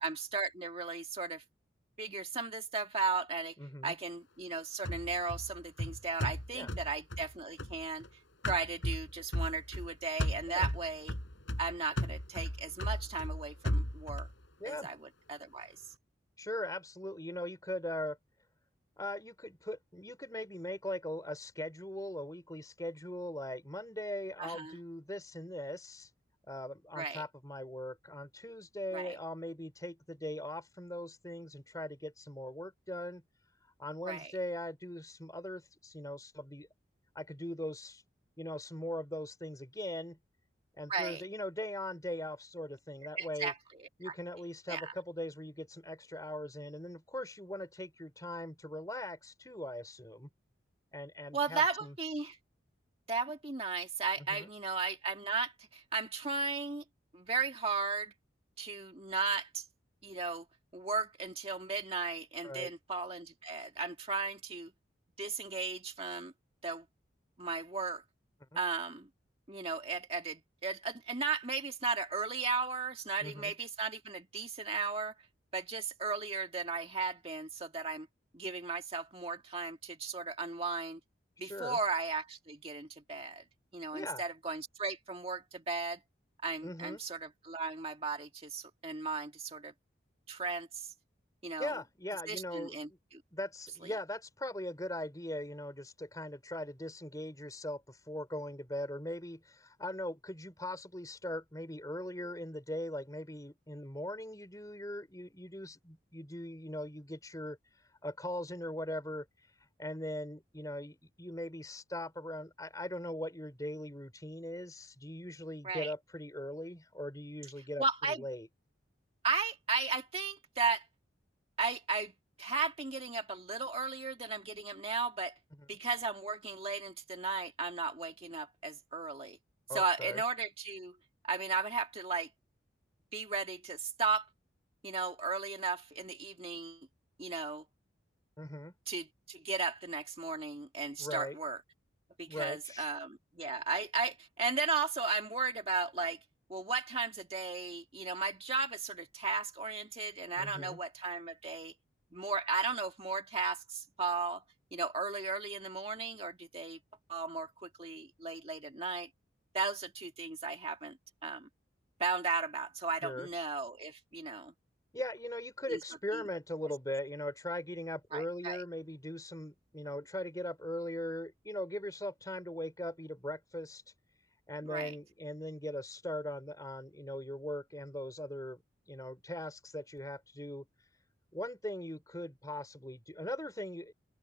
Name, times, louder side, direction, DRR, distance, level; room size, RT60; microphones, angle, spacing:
voice 1, 0.0-1.4 2.0-3.5 3.8-8.0 8.5-11.1 11.6-14.3 14.7-15.0 15.3-15.8 24.4-24.8 27.0-27.2 28.9-29.1 34.0-34.3 40.9-41.3 43.2-43.5 44.1-44.2 44.7-44.9 51.3-52.4 53.1-56.8 57.1-58.1 58.6-59.6 60.0-60.4 60.7-64.7 65.2-66.3 66.6-66.8 67.4-68.0 68.6-69.1 69.5-75.1 75.5-78.1 78.3-81.0 81.4-83.4 83.7-86.0 86.4-89.7 90.3-90.9 91.4-91.8 92.3-93.2 115.6-115.9 117.8-118.2 119.2-120.9 121.6-122.1 122.4-125.3 125.7-129.4 129.7-130.9 131.2-132.3 133.1-134.3 134.8-136.8 137.2-137.6 138.9-141.6 142.2-146.2 146.5-151.7 152.1-154.4 154.7-156.8 157.1-159.1 159.5-160.9 161.2-161.5 162.0-164.5 165.7-165.8 166.1-166.2 168.1-168.6 174.7-174.9, right 4 dB, 30° right, 1.8 m, -35 dB
voice 2, 3.6-3.9 6.5-6.8 10.5-10.7 14.6-14.9 16.4-18.2 19.0-26.1 26.5-33.2 33.8-36.7 37.2-38.0 38.4-40.2 40.8-43.5 44.0-50.3 50.9-52.0 54.3-54.5 62.4-62.7 68.5-68.6 73.2-73.5 81.4-81.8 83.9-84.2 86.6-87.0 91.6-93.0 93.3-107.6 108.0-109.3 109.8-118.5 125.5-125.7 129.7-130.2 138.4-138.7 141.0-141.4 142.3-142.9 150.4-150.8 163.0-163.3 164.9-173.8 174.5-178.6 178.9-180.7 181.3-183.9, left 1 dB, 20° left, 5.2 m, -40 dB
sound 1, 4.8-8.1 8.4-9.9 10.2-14.3, equal, 80° left, 7.5 m, -36 dB
open air
head